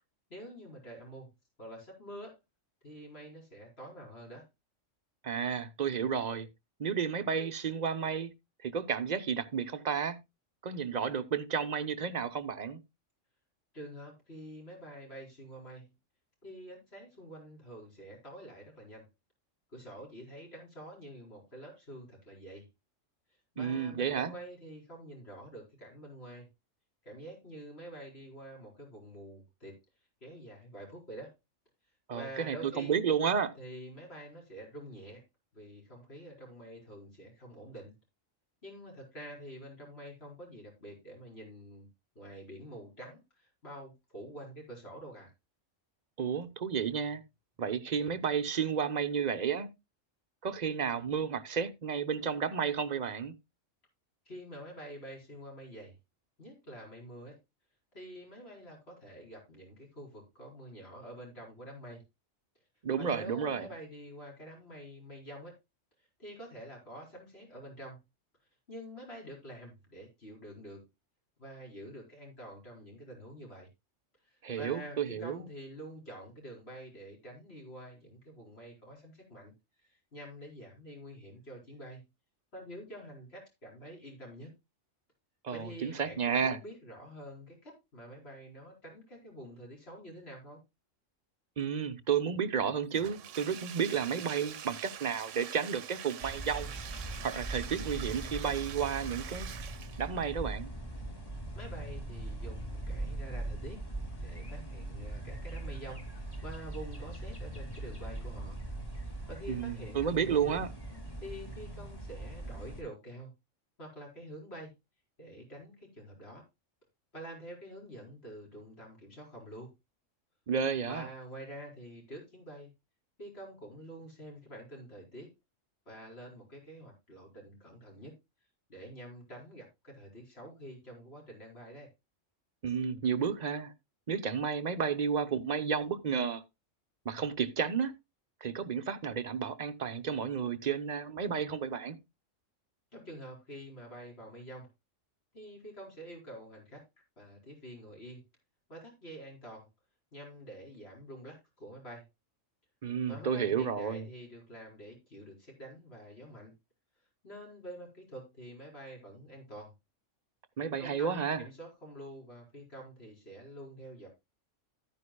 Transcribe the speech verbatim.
Nếu như mà trời âm u hoặc là sắp mưa á, thì mây nó sẽ tối màu hơn đó. À, tôi hiểu rồi. Nếu đi máy bay xuyên qua mây thì có cảm giác gì đặc biệt không ta? Có nhìn rõ được bên trong mây như thế nào không bạn? Trường hợp khi máy bay bay xuyên qua mây, thì ánh sáng xung quanh thường sẽ tối lại rất là nhanh. Cửa sổ chỉ thấy trắng xóa như một cái lớp sương thật là dày. Và Ừm, mình vậy trong hả? mây thì không nhìn rõ được cái cảnh bên ngoài. Cảm giác như máy bay đi qua một cái vùng mù tịt kéo dài vài phút vậy đó. Ờ, cái Và này đôi tôi không biết khi luôn á. thì máy bay nó sẽ rung nhẹ vì không khí ở trong mây thường sẽ không ổn định. Nhưng mà thực ra thì bên trong mây không có gì đặc biệt để mà nhìn ngoài biển mù trắng bao phủ quanh cái cửa sổ đâu cả. Ủa, thú vị nha. Vậy khi máy bay xuyên qua mây như vậy á, có khi nào mưa hoặc sét ngay bên trong đám mây không vậy bạn? Khi mà máy bay bay xuyên qua mây dày, nhất là mây mưa ấy, thì máy bay là có thể gặp những cái khu vực có mưa nhỏ ở bên trong của đám mây. Đúng Và rồi, đúng nếu rồi. máy bay đi qua cái đám mây mây giông ấy, thì có thể là có sấm sét ở bên trong. Nhưng máy bay được làm để chịu đựng được và giữ được cái an toàn trong những cái tình huống như vậy. Hiểu, Và tôi phi công hiểu. thì luôn chọn cái đường bay để tránh đi qua những cái vùng mây có sấm sét mạnh, nhằm để giảm đi nguy hiểm cho chuyến bay và giữ cho hành khách cảm thấy yên tâm nhất. Vậy Ờ, thì chính xác bạn có nha. muốn biết rõ hơn cái cách mà máy bay nó tránh các cái vùng thời tiết xấu như thế nào không? Ừm, tôi muốn biết rõ hơn chứ. Tôi rất muốn biết là máy bay bằng cách nào để tránh được các vùng mây giông hoặc là thời tiết nguy hiểm khi bay qua những cái đám mây đó bạn. Máy bay thì dùng cái radar thời tiết để phát hiện ra các cái đám mây giông và vùng có sét ở trên cái đường bay của họ. Và khi phát Ừm, hiện tôi mới biết vùng nguy luôn hiểm á. thì phi công sẽ đổi cái độ cao hoặc là cái hướng bay để tránh cái trường hợp đó và làm theo cái hướng dẫn từ trung tâm kiểm soát không lưu. Ghê vậy? Và ngoài ra thì trước chuyến bay, phi công cũng luôn xem cái bản tin thời tiết và lên một cái kế hoạch lộ trình cẩn thận nhất để nhằm tránh gặp cái thời tiết xấu khi trong cái quá trình đang bay đấy. Ừm, nhiều bước ha. Nếu chẳng may máy bay đi qua vùng mây giông bất ngờ mà không kịp tránh á, thì có biện pháp nào để đảm bảo an toàn cho mọi người trên, a, máy bay không vậy bạn? Trong trường hợp khi mà bay vào mây giông thì phi công sẽ yêu cầu hành khách và tiếp viên ngồi yên và thắt dây an toàn nhằm để giảm rung lắc của máy bay. Và Ừm, máy tôi bay hiểu hiện đại rồi. thì được làm để chịu được sét đánh và gió mạnh. Nên về mặt kỹ thuật thì máy bay vẫn an toàn. Máy bay Trung hay quá tâm kiểm ha. soát không lưu và phi công thì sẽ luôn theo dõi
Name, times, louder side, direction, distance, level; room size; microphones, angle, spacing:
voice 1, 0.3-1.3 1.6-2.4 2.8-4.5 13.7-15.9 16.4-19.1 19.7-22.7 23.5-26.5 27.0-29.8 30.2-31.3 32.1-33.0 33.6-35.2 35.5-38.0 38.6-41.9 42.1-45.3 54.2-55.9 56.4-57.4 57.9-62.0 63.0-65.6 66.0-68.0 68.7-70.9 71.4-73.7 74.2-79.5 79.8-82.0 82.5-84.6 85.5-90.6 101.5-103.8 104.2-108.6 109.0-110.7 111.2-113.3 113.8-114.7 115.2-116.4 117.1-119.7 120.8-122.7 123.2-125.3 125.8-128.1 128.7-131.9 142.9-144.7 145.3-146.8 147.2-148.2 148.7-149.7 150.1-152.0 153.1-156.5 157.2-159.7 160.8-164.1, right 1 dB, 55° left, 4.9 m, -47 dB
voice 2, 5.2-6.5 6.8-8.3 8.6-10.2 10.6-12.8 23.6-24.3 32.1-33.5 46.2-47.2 47.6-49.7 50.4-53.3 62.8-63.7 74.4-75.5 85.4-86.6 91.6-96.8 97.2-99.5 100.0-100.7 109.5-110.7 120.5-121.1 132.6-133.7 134.1-136.4 137.0-137.9 138.4-142.0 152.8-154.1 160.6-161.4, right 7 dB, 40° right, 0.8 m, -32 dB
Bathtub (filling or washing), 92.9-100.2, right 10 dB, 75° right, 1.0 m, -45 dB
sound 1, 96.2-112.8, right 2 dB, 20° left, 2.2 m, -41 dB
13.0 x 9.7 x 2.2 m
omnidirectional pair, 1.3 m